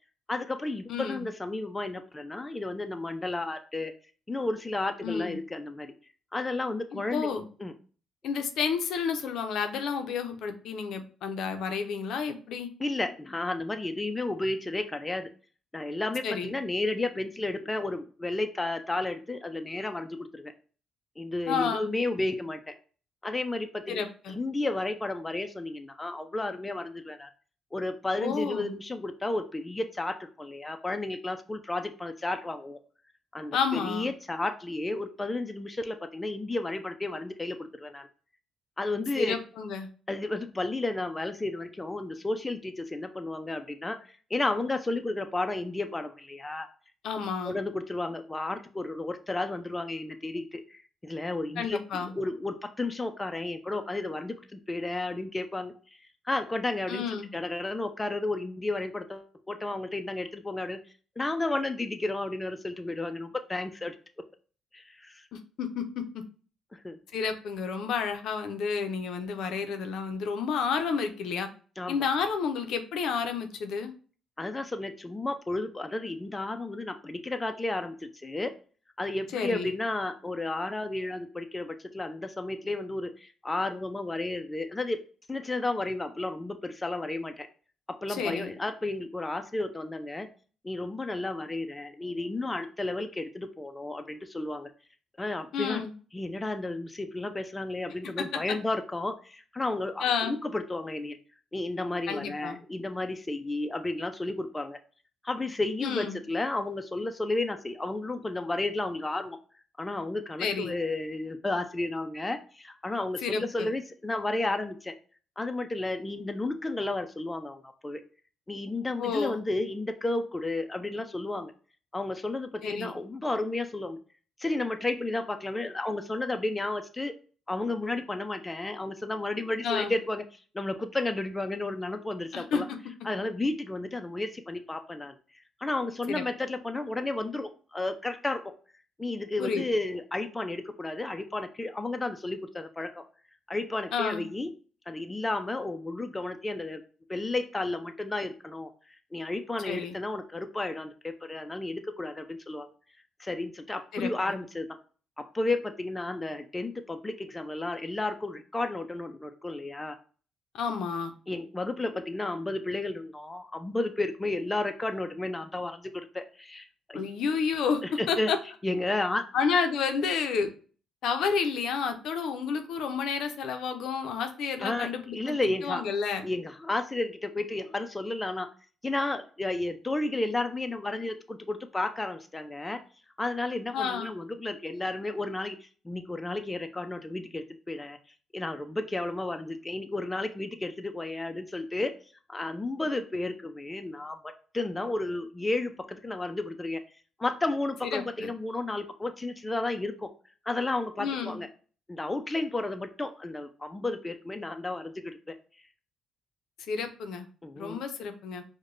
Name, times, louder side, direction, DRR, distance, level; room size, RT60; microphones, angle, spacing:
voice 1, 0.3-3.9 4.3-5.9 6.3-7.7 12.8-15.3 15.7-20.5 21.2-22.7 23.2-27.3 27.7-32.8 33.3-38.1 38.8-39.3 40.1-44.0 44.3-46.7 47.5-55.7 56.2-60.8 61.2-64.0 64.7-65.3 66.7-67.0 71.8-72.1 74.4-78.5 79.0-85.0 85.3-87.5 87.9-90.3 90.6-94.7 95.2-95.8 96.1-101.2 101.5-104.8 105.2-109.4 109.8-114.9 115.4-118.0 118.5-121.5 121.9-124.0 124.4-127.1 127.5-130.2 130.5-132.7 133.0-135.2 135.6-138.5 139.0-143.0 143.5-144.5 144.9-146.8 147.1-148.7 149.1-152.7 153.2-154.8 155.2-159.9 161.3-167.0 167.8-168.3 168.6-169.3 174.6-175.8 176.2-178.5 178.8-182.8 183.2-188.0 188.3-191.9 192.3-196.8 197.2-200.1 200.4-201.5 201.9-205.4 207.4-207.8, left 2 dB, 20° left, 6 dB, 0.4 m, -32 dB
voice 2, 0.9-1.2 5.0-5.4 6.9-7.4 8.2-12.7 16.2-16.5 21.5-21.9 23.9-24.4 28.2-28.7 33.5-34.1 39.2-39.9 47.0-47.5 51.6-52.1 56.9-57.3 65.3-65.8 67.1-71.5 71.9-73.9 79.3-79.7 88.1-88.5 95.5-95.9 100.0-100.3 102.1-102.6 105.8-106.2 110.4-110.7 113.2-113.7 119.0-119.4 122.6-122.9 129.6-129.9 132.3-132.8 136.1-136.2 139.4-139.6 143.9-144.2 149.7-149.9 153.9-154.1 160.5-161.1 166.9-167.8 168.1-168.4 169.3-170.5 171.0-175.3 175.6-176.3 183.7-184.1 197.8-198.3 201.0-201.4 206.7-207.3 207.6-208.4, left 6 dB, 80° left, 7 dB, 0.5 m, -30 dB
4.7 x 2.2 x 2.5 m, 0.40 s
cardioid pair, 90°, 0 cm